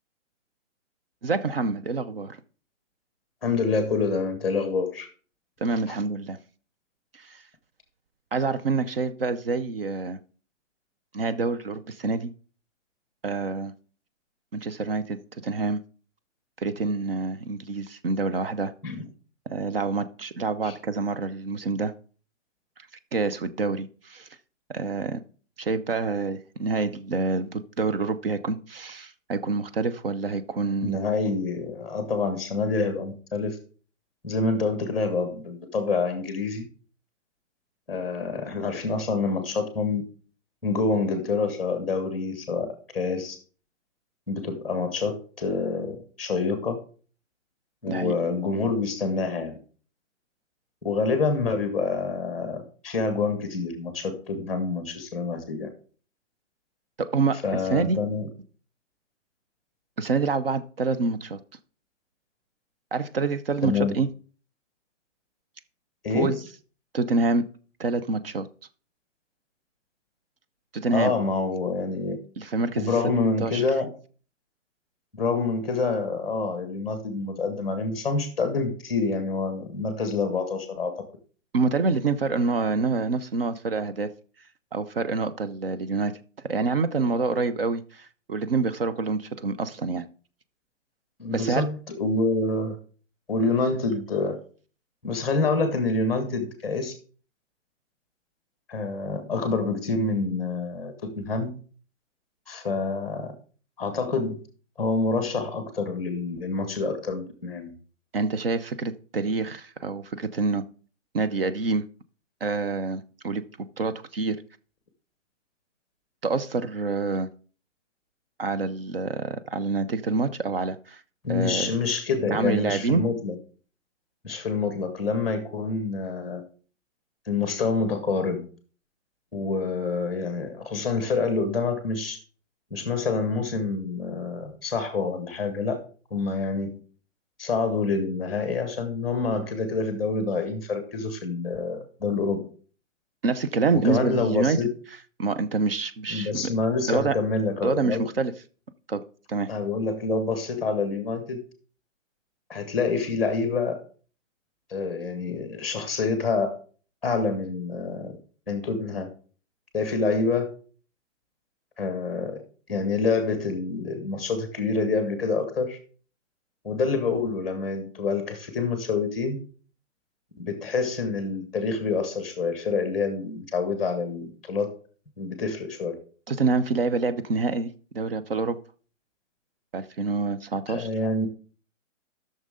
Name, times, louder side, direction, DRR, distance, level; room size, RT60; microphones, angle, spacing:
voice 1, 1.2-2.4 5.6-6.4 7.1-7.4 8.3-10.2 11.1-12.3 13.2-13.7 14.5-15.8 16.6-18.7 19.5-21.9 23.1-24.3 24.7-25.2 25.6-31.0 47.9-48.1 57.0-57.4 57.7-58.0 60.0-61.4 62.9-64.1 66.1-66.4 66.9-67.4 67.8-68.5 70.7-71.1 72.4-72.9 73.4-73.6 81.5-84.1 84.7-86.1 86.5-90.1 91.3-91.7 108.1-110.6 111.1-111.8 112.4-114.4 116.2-117.3 118.4-121.0 121.3-121.7 122.3-123.1 143.2-144.7 145.2-146.4 146.9-147.1 147.6-148.3 148.9-149.0 149.3-149.5 176.3-178.6 179.7-180.9, right 4 dB, 50° right, 12 dB, 0.7 m, -27 dB
voice 2, 3.4-5.1 18.8-19.0 20.6-20.7 30.8-33.6 34.2-36.6 37.9-40.0 40.6-42.7 42.9-43.4 44.3-46.8 47.8-49.6 50.8-55.7 57.4-58.3 63.6-63.9 66.0-66.4 70.9-72.2 72.8-73.9 75.1-80.9 91.2-92.8 93.3-94.4 95.0-96.9 98.7-101.5 102.5-103.3 103.8-104.4 104.8-107.7 121.2-123.4 124.2-126.4 127.3-128.4 129.3-132.2 132.7-135.8 136.1-136.8 137.4-142.5 143.7-144.8 146.1-148.0 149.5-151.4 152.5-153.8 154.7-156.5 157.0-158.2 158.5-159.1 159.7-160.5 161.8-162.4 162.7-165.8 166.6-169.4 170.4-174.8 175.2-176.0 180.7-181.3, left 4 dB, ahead, 8 dB, 0.9 m, -27 dB
12.5 x 6.6 x 3.7 m, 0.41 s
hypercardioid pair, 170°, 38 cm